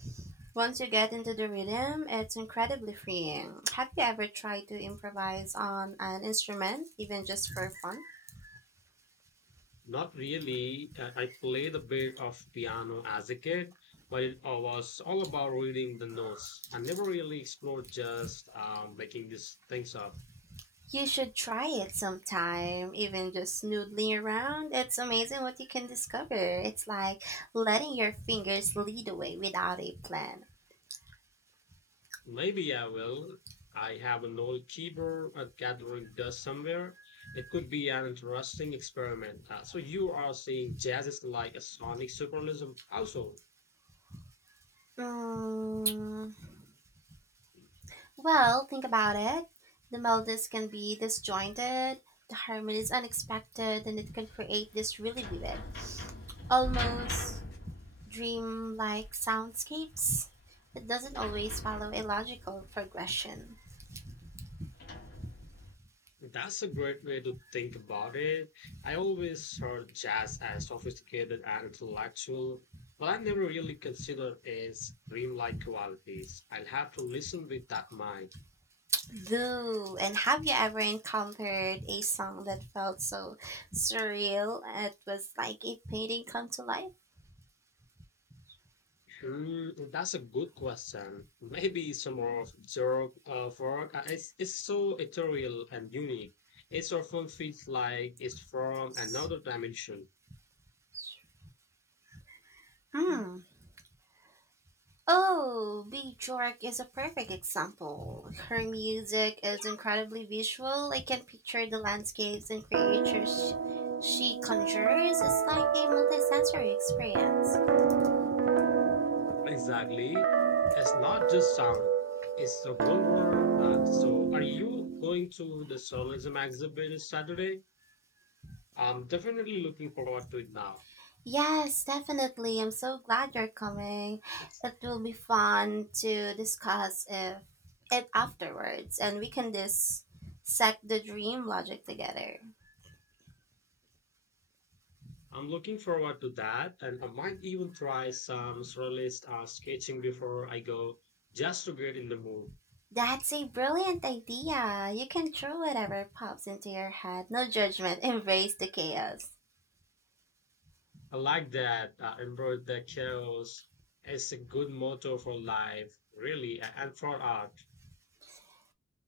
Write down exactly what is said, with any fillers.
Once you get into the rhythm, it's incredibly freeing. Have you ever tried to improvise on an instrument, even just for fun? Not really. Uh, I played a bit of piano as a kid, but it uh, was all about reading the notes. I never really explored just um, making these things up. You should try it sometime, even just noodling around. It's amazing what you can discover. It's like letting your fingers lead the way without a plan. Maybe I will. I have an old keyboard at gathering dust somewhere. It could be an interesting experiment. Uh, so you are saying jazz is like a sonic superlism also. Mm, well, think about it. The melodies can be disjointed, the harmonies unexpected, and it can create this really vivid, almost dream-like soundscapes. It doesn't always follow a logical progression. That's a great way to think about it. I always heard jazz as sophisticated and intellectual, but I never really considered its dreamlike qualities. I'll have to listen with that mind. Do and have you ever encountered a song that felt so surreal it was like a painting come to life? Hmm, that's a good question. Maybe some of Zero uh, for uh, it's, it's so ethereal and unique. It often feels like it's from another dimension. Hmm. Oh, Bjork is a perfect example. Her music is incredibly visual. I can picture the landscapes and creatures she conjures. It's like a multisensory experience. Exactly. It's not just sound, it's the whole world. Uh, so, are you going to the journalism exhibit this Saturday? I'm definitely looking forward to it now. Yes, definitely. I'm so glad you're coming. It will be fun to discuss if it afterwards, and we can dissect the dream logic together. I'm looking forward to that, and I might even try some surrealist uh, sketching before I go, just to get in the mood. That's a brilliant idea. You can throw whatever pops into your head. No judgment. Embrace the chaos. I like that. Uh, embrace the chaos. It's a good motto for life, really, a- and for art.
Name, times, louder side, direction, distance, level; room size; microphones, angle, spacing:
voice 1, 0.0-8.6 16.2-16.3 20.9-30.4 37.3-37.5 45.0-46.3 47.9-49.4 49.9-52.0 52.3-56.1 56.4-57.4 58.1-60.2 60.7-63.5 63.9-64.5 78.9-86.9 99.0-99.3 100.9-101.2 102.3-102.4 102.9-103.4 105.1-117.3 118.1-118.3 120.6-120.7 131.0-137.4 137.9-140.0 140.5-142.5 152.9-159.2, right 2 dB, 15° right, 0.6 m, -33 dB
voice 2, 9.8-13.7 14.1-20.2 32.3-33.4 33.7-43.4 47.6-47.7 66.2-72.6 73.0-78.3 89.1-100.1 103.1-103.2 109.5-109.7 119.4-120.3 120.7-121.9 122.4-127.6 128.8-130.8 145.3-151.0 151.3-152.5 161.1-163.6 164.0-165.9 166.1-167.5, left 5 dB, 70° left, 0.4 m, -36 dB
sound 1, 54.1-65.7, left 1 dB, 55° left, 1.0 m, -42 dB
sound 2, 112.7-125.1, right 7 dB, 70° right, 0.4 m, -28 dB
3.8 x 2.7 x 2.5 m
head